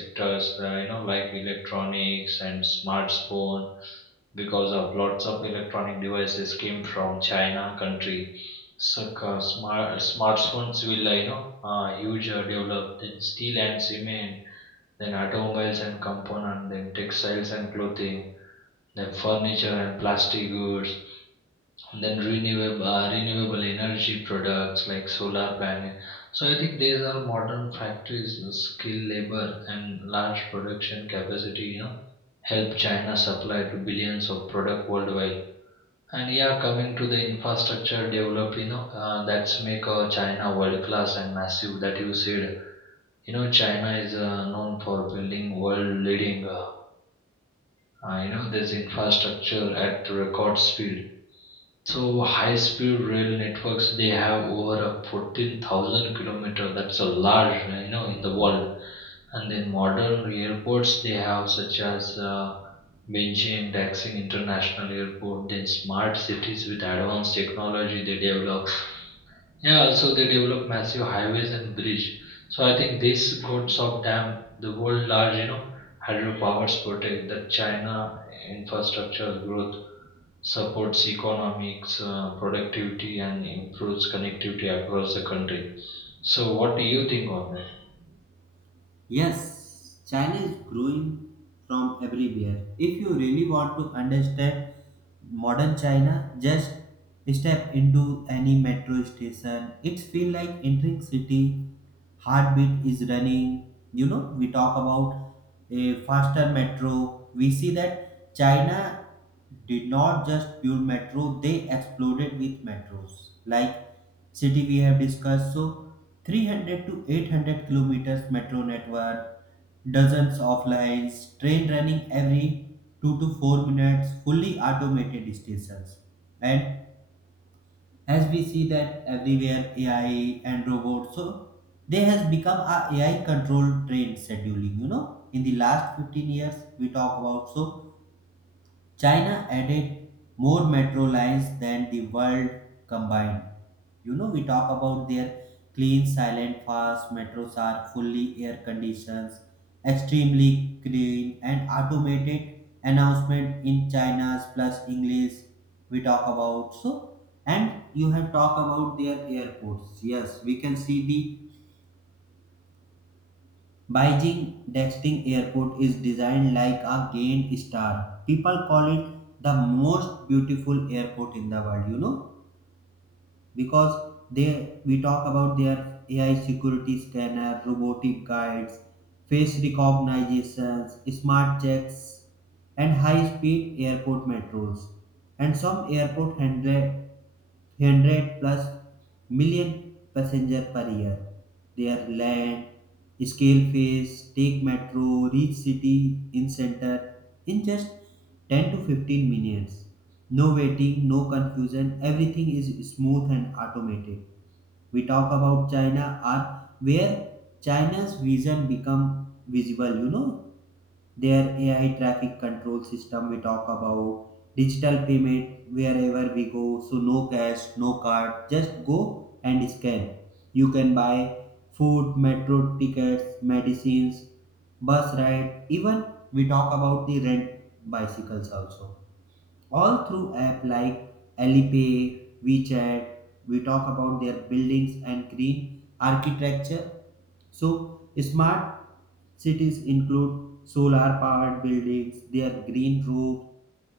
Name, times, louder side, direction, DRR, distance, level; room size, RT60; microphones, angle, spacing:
voice 1, 0.0-4.0 4.3-14.6 15.0-18.3 18.9-21.2 21.8-31.9 32.4-35.4 36.1-42.7 43.3-46.7 48.0-51.0 51.4-51.6 51.9-62.5 63.1-69.2 69.6-79.7 80.4-87.8, left 1 dB, 15° left, -2 dB, 0.9 m, -27 dB
voice 2, 89.1-89.6 90.1-91.2 91.7-94.6 95.2-96.7 97.3-101.6 102.2-103.6 103.9-105.2 105.7-108.0 108.4-109.0 109.7-113.8 114.3-115.8 116.3-119.3 119.8-122.6 123.0-125.8 126.4-126.7 128.1-131.4 131.9-137.8 139.0-140.0 140.4-142.6 142.9-143.4 144.0-145.4 145.8-149.3 149.8-152.5 152.8-155.4 155.9-157.0 157.5-161.3 163.9-169.1 169.4-172.2 173.5-174.0 174.3-178.7 179.3-181.9 182.8-184.8 185.4-187.0 187.8-188.7 189.3-189.8 190.1-191.2 191.8-192.7 193.2-197.1 197.5-197.9 198.5-199.7 200.3-204.2 204.9-206.6 206.8-207.3 207.6-209.2 209.5-210.4 211.2-214.2 214.6-219.1 219.4-220.1 220.5-221.3 221.8-224.2 224.8-227.5 227.8-228.9 229.7-231.0 231.4-232.2 232.4-233.1 233.5-235.6 236.0-236.9 237.6-237.9 238.2-238.8 239.4-240.4 240.7-243.4, right 3 dB, 40° right, 5 dB, 0.3 m, -24 dB
6.0 x 2.3 x 3.5 m, 0.80 s
head